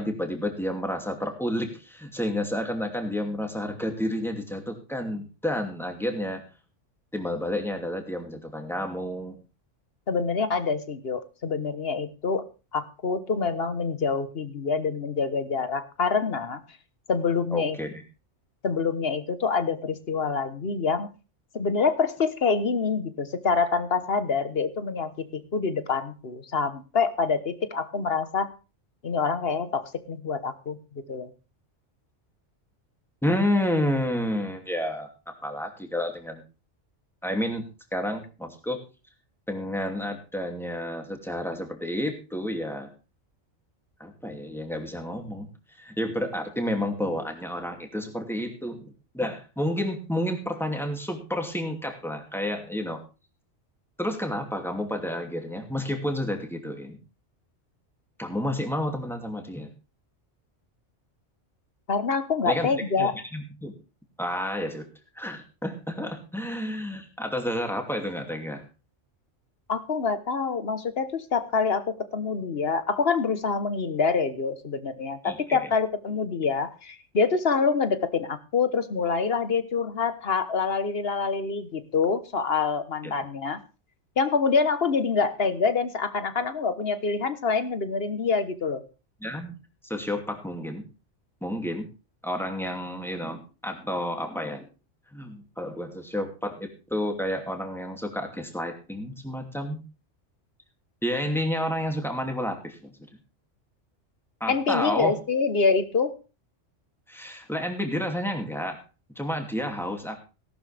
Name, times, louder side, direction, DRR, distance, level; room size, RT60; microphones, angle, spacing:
voice 1, 0.0-6.4 7.1-9.4 17.5-18.0 33.2-35.1 35.4-36.4 37.2-37.6 37.9-38.8 39.5-42.9 44.0-53.0 54.0-57.0 58.2-59.7 62.5-62.7 63.0-63.7 64.2-64.9 65.1-68.6 75.2-75.6 83.0-83.1 89.2-89.5 89.8-90.8 91.4-91.9 92.2-94.7 95.1-99.8 101.0-102.9 104.4-105.1 107.1-108.8 109.2-110.2, left 1 dB, ahead, 3 dB, 2.5 m, -30 dB
voice 2, 10.1-12.4 12.7-16.6 17.1-17.8 18.6-21.1 21.5-28.5 29.0-30.8 31.1-31.3 61.9-63.1 69.7-83.6 84.2-88.8 104.5-106.1, left 5 dB, 55° left, 11 dB, 1.4 m, -26 dB
18.0 x 12.0 x 3.4 m, 0.33 s
omnidirectional pair, 1.3 m